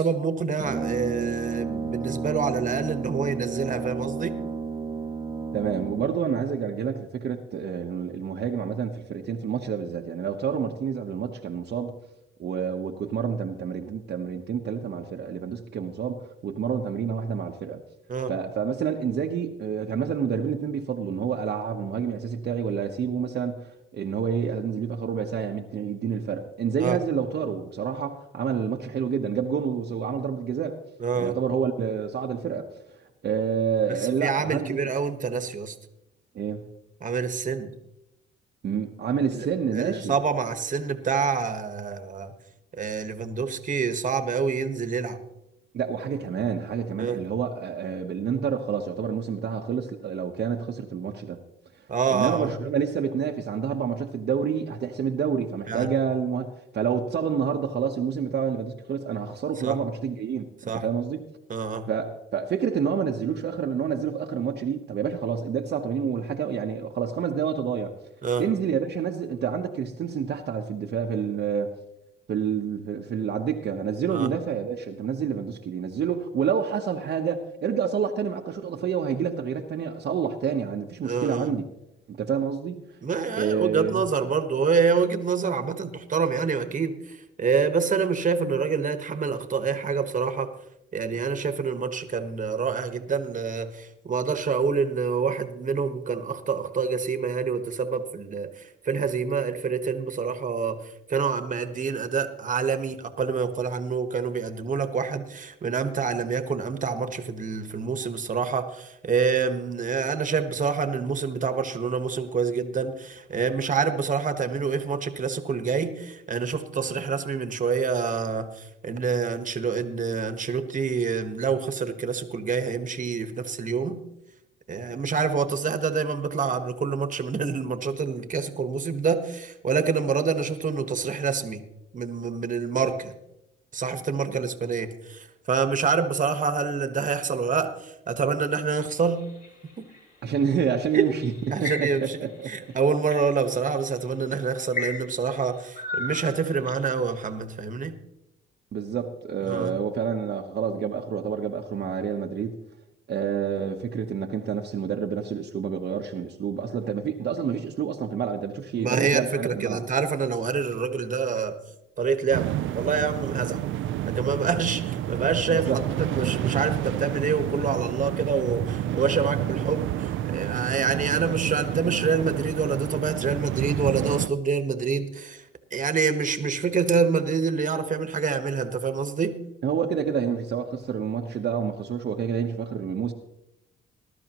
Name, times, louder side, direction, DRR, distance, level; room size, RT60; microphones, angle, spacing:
voice 1, 0.0-4.4 18.1-18.3 26.8-27.0 31.0-31.4 33.9-35.7 37.0-37.7 39.3-39.5 39.7-42.3 42.7-45.2 47.0-47.2 51.9-52.6 55.7-55.9 59.6-59.8 60.7-60.9 61.5-61.9 68.2-68.5 74.1-74.3 81.0-81.5 83.0-90.5 90.9-124.0 124.7-131.6 131.9-133.1 133.7-139.3 140.9-141.1 141.5-142.2 142.5-147.9 149.4-149.7 158.8-161.6 162.0-163.7 164.1-175.4 175.7-179.4, right 5 dB, 40° right, 9 dB, 1.3 m, -27 dB
Brass instrument, 0.6-6.4, right 5 dB, 20° right, 0.8 m, -32 dB
voice 2, 5.5-12.0 12.4-17.8 18.3-30.8 31.1-32.7 33.2-34.8 36.3-36.7 38.6-40.1 45.7-51.4 52.1-61.2 61.9-67.9 68.4-71.7 72.3-81.6 82.1-82.8 83.4-84.0 134.2-134.4 140.2-142.5 148.7-152.6 153.1-159.8 165.5-165.8 179.6-183.1, right 7 dB, 55° right, 1 dB, 1.0 m, -28 dB
sound 1, 138.8-140.0 141.0-142.3 142.7-143.2 143.9-144.0 144.7-146.9, left 2 dB, 50° left, 3.6 m, -33 dB
sound 2, 162.3-174.3, right 12 dB, 75° right, 0.5 m, -29 dB
20.0 x 12.0 x 3.0 m, 0.87 s
cardioid pair, 90°, 20 cm